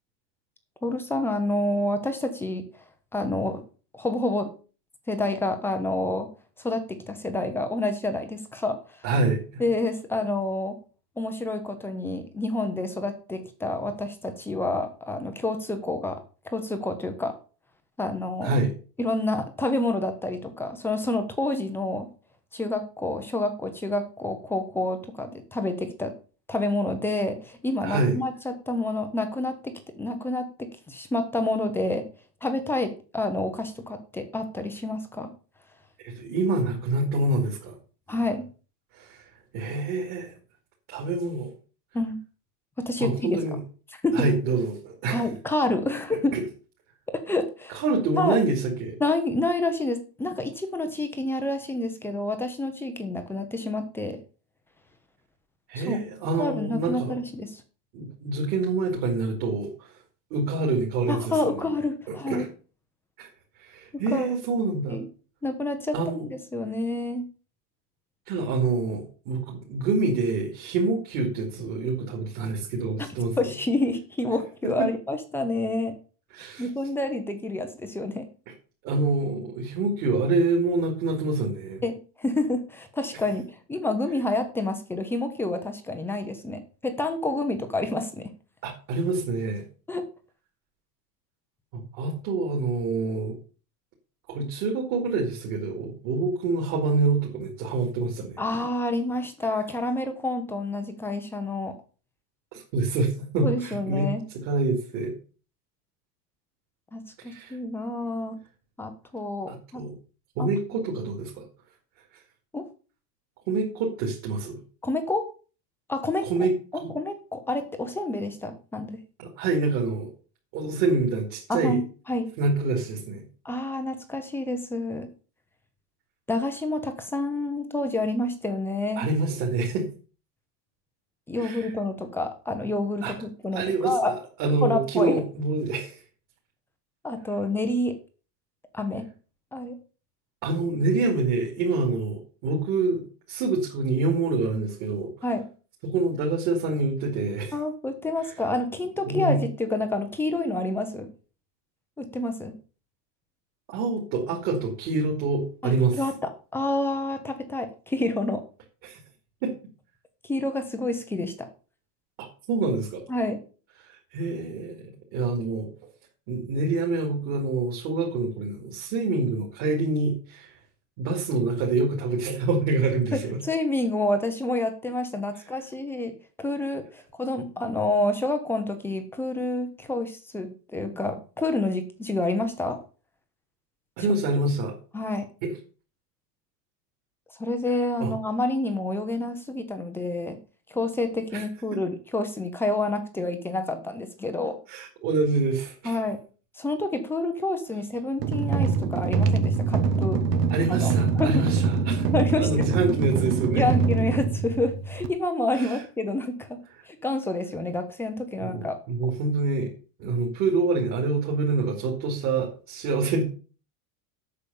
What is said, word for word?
トールさん、あの、私たち、あの、ほぼほぼ世代が、あの、育ってきた世代が同じじゃないですか。はい。で、あの、面白いことに、日本で育ってきた私たちは、あの、共通項が、共通項というか、あの、はい。いろんな食べ物だったりとか、その、その当時の中学校、小学校、中学校、高校とかで食べてきた食べ物で、今なくなはい。っちゃったもの、なくなってきて、なくなってきてしまったもので、食べたい、あの、お菓子とかってあったりしますか？えっと、今なくなったものですか？はい。ええー、食べ物。うん。私まあ、言っていいですか？本当に、はい、どうぞ。はい。カール。カールってもうないんはい。でしたっけ？ない、ないらしいです。なんか一部の地域にあるらしいんですけど、私の地域になくなってしまって、そう、へえ、あカールの、なくなったらなんか、しいです。受験の前とかになると、ウカールに変わるやつあ、あ、ですよね。ウカール。はい。ウカーええー、ル。そうなんだ。えなくなっちゃったんであの、すよね。ただあの、僕、グミで、ひもきゅうってやつをよく食べてたんですけど、知ってます？欲しいひもきありましたね。踏んだりできるやつですよね。あの、ひもきゅう、あれもなくなってますよね。え、確かに。今、グミ流行ってますけど、ひもきゅうは確かにないですね。ぺたんこグミとかありますね。あ、ありますね。ああと、あの、これ中学校ぐらいでしたけど、ボー君のハバネロとかめっちゃハマってましたね。ああ、ありました。キャラメルコーンと同じ会社の。そうです。そうですよね。めっちゃ辛いですね。懐かしいなあ。あと、あ、あと、あと、米粉とかどうですか？ん米粉って知ってます？米粉あ、米粉。あ、米粉。米粉。あれっておせんべいでした。なんで。はい、なんかあの、おせんべいみたいなちっちあ、ゃいはい。スナック菓子ですね。ああ、懐かしいです。駄菓子もたくさん当時ありましたよね。ありましたね。ヨーグルトのとか、あの、ヨーグルトあ、カップのとありましか、た。あの、粉っ木のぽい。棒で。あと、練り飴。あれ。あの、練り飴で、今あの、僕、すぐ近くにイオンモールがあるんですけど、はい。そこの駄菓子屋さんに売ってあ、て、売ってますか？あの、金時味っていうか、なんかあの、黄色いのあります？売ってます？青と赤と黄色とああ、ります。黄色あった。ああ、食べたい。黄色の。黄色がすごい好きでした。あ、そうなんですか。はい。へえ、いや、あの、練り飴は僕、あの、小学校の頃にあのスイミングの帰りにバスの中でよく食べてた覚えがあるんですよ。スイミングも私もやってました。懐かしい。プール、子供、あの、小学校の時、プール教室っていうか、プールのじ授業ありました？小学ありました、ありました。はい。え、それで、あの、ああ、まりにも泳げなすぎたので、強制的にプール教室に通わなくてはいけなかったんですけど、同じです。はい。その時、プール教室にセブンティーンアイスとかありませんでした？カップ。ありました、あの、ありました。ありまあの、自したよ。販機のやつですよね。ヤンキーのやつ。今もありますけど、なんか、元祖ですよね。学生の時のなんもう、か、もう本当に、あの、プール終わりにあれを食べるのがちょっとした幸せ。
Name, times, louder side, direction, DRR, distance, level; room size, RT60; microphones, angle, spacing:
voice 1, 0.8-2.7 3.1-3.6 3.9-4.5 5.1-6.3 6.6-8.8 9.6-10.8 11.2-17.4 18.0-18.6 19.0-22.1 22.5-26.1 26.5-32.0 32.4-35.3 38.1-38.5 41.9-42.2 42.8-43.4 44.0-44.3 45.1-46.3 47.1-47.8 48.2-48.4 49.0-54.2 55.7-56.0 56.4-57.6 61.1-62.5 63.9-64.4 64.9-65.1 65.4-65.9 66.2-67.3 73.0-73.1 73.4-76.0 76.6-78.3 81.8-88.3 89.9-90.1 98.4-101.8 103.4-104.2 106.9-108.4 108.8-109.8 110.4-110.5 112.5-112.7 114.8-115.3 115.9-116.5 116.9-119.0 121.5-122.3 123.4-125.1 126.3-129.1 131.3-134.1 134.6-135.2 137.0-138.0 138.7-139.1 139.5-139.8 145.2-145.5 147.5-151.1 152.0-152.5 155.6-156.1 156.5-158.4 160.2-161.5 163.1-163.4 173.1-182.8 184.9-185.3 187.4-190.4 190.7-194.6 195.8-196.2 196.5-200.2 200.7-201.4 202.1-202.7 203.6-206.6 206.9-208.8, left 2 dB, 5° left, 7 dB, 0.5 m, -28 dB
voice 2, 9.0-9.6 18.4-18.7 27.8-28.2 36.0-37.8 38.9-39.3 39.5-40.4 40.9-41.5 43.0-43.6 44.1-45.2 46.3-46.4 47.7-49.0 55.7-57.2 57.9-59.9 60.3-61.6 62.1-62.5 63.2-63.3 63.6-65.0 65.9-66.3 68.3-73.4 74.8-74.9 76.3-76.7 78.8-81.8 88.6-89.6 91.7-93.4 94.3-98.4 102.5-104.1 104.5-105.1 107.2-107.6 109.5-110.0 110.4-111.5 113.5-114.6 116.2-116.9 119.4-120.1 120.5-121.8 122.4-123.2 129.0-129.9 131.4-131.7 133.0-133.1 133.5-136.0 140.4-145.1 145.8-147.6 148.2-148.3 149.0-149.4 153.7-156.0 158.8-159.0 159.4-159.5 162.5-163.0 163.8-165.7 166.3-170.5 171.0-173.4 184.0-184.7 185.4-185.5 188.0-188.1 191.3-191.4 191.7-191.8 194.7-196.0 200.5-202.1 202.4-203.7 205.5-205.8 208.4-209.7 210.0-213.2, right 3 dB, 40° right, 0 dB, 2.5 m, -26 dB
sound 1, 198.2-205.1, right 5 dB, 85° right, 1.7 m, -24 dB
8.5 x 6.8 x 6.8 m, 0.37 s
supercardioid pair, 165°, 48 cm